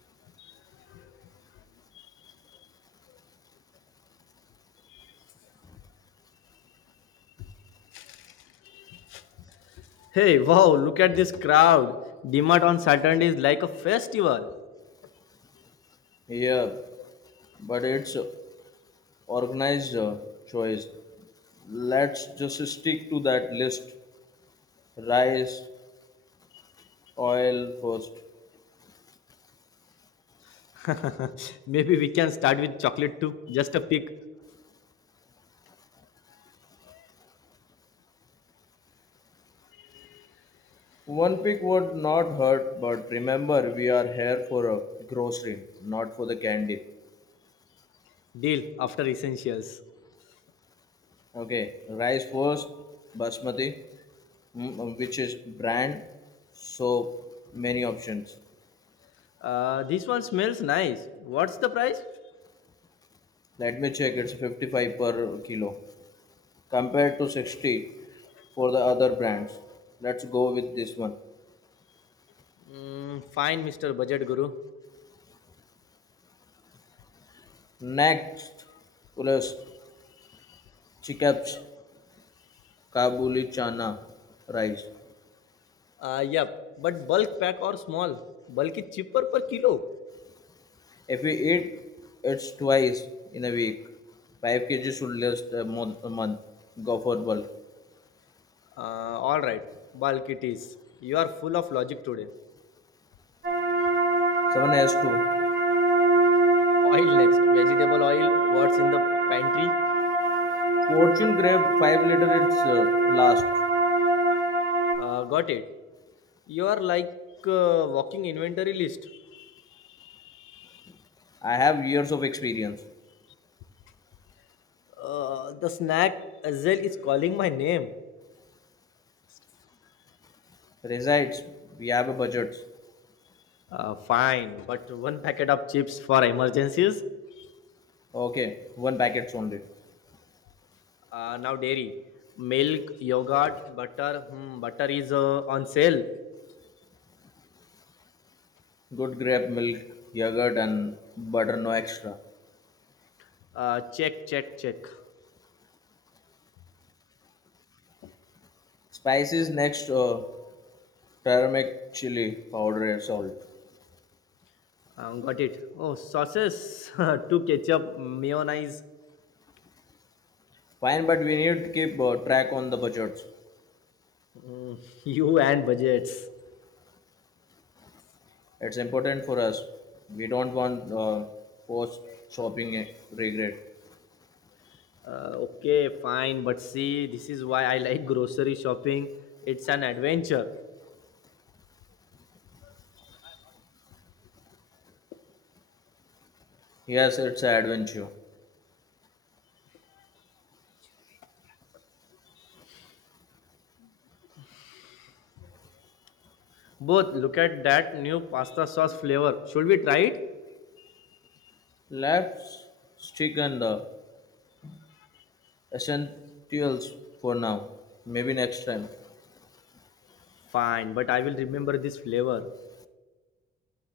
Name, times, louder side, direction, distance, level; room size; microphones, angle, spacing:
voice 1, 8.7-9.2 10.1-11.9 12.2-14.5 30.8-34.0 36.9-37.0 40.0-40.1 48.3-49.8 59.4-62.0 72.7-74.5 86.0-86.5 86.8-88.2 88.5-89.8 98.8-99.6 99.9-100.6 101.0-102.3 106.8-109.0 109.3-109.7 115.0-115.6 116.5-117.1 117.4-119.0 119.3-119.5 120.0-120.7 125.0-126.1 126.4-127.9 133.7-137.0 141.1-141.9 142.4-146.1 153.6-154.9 165.0-165.5 165.7-168.8 174.4-174.8 175.1-176.2 182.1-182.2 185.0-189.1 189.5-190.5 193.2-193.4 204.6-204.9 206.8-210.1 220.5-222.5, left 11 dB, 85° left, 0.5 m, -26 dB
voice 2, 16.3-16.8 17.6-18.3 19.3-20.2 20.5-20.9 21.6-23.8 25.0-25.6 27.2-28.1 41.1-46.8 51.3-52.7 53.1-53.7 54.5-56.0 56.6-57.1 57.5-58.2 63.6-65.8 66.7-67.9 68.6-69.6 70.0-71.1 77.8-78.5 79.2-79.6 81.0-81.6 82.9-84.0 84.5-84.9 91.1-91.8 92.2-93.9 94.4-96.4 96.8-97.5 104.5-105.2 110.9-113.5 121.4-122.8 130.8-131.5 131.8-132.6 138.1-139.6 148.9-152.2 159.0-160.3 161.2-163.3 170.8-173.1 178.6-179.7 180.1-181.3 181.7-182.0 182.3-183.6 196.9-198.1 211.9-212.6 213.0-213.9 214.6-214.8 215.7-216.2 216.5-216.9 217.2-217.7 218.1-218.9, left 4 dB, 20° left, 0.4 m, -27 dB
sound 1, 103.4-114.9, right 2 dB, 65° right, 2.1 m, -22 dB
12.0 x 5.0 x 3.2 m
cardioid pair, 90°, 20 cm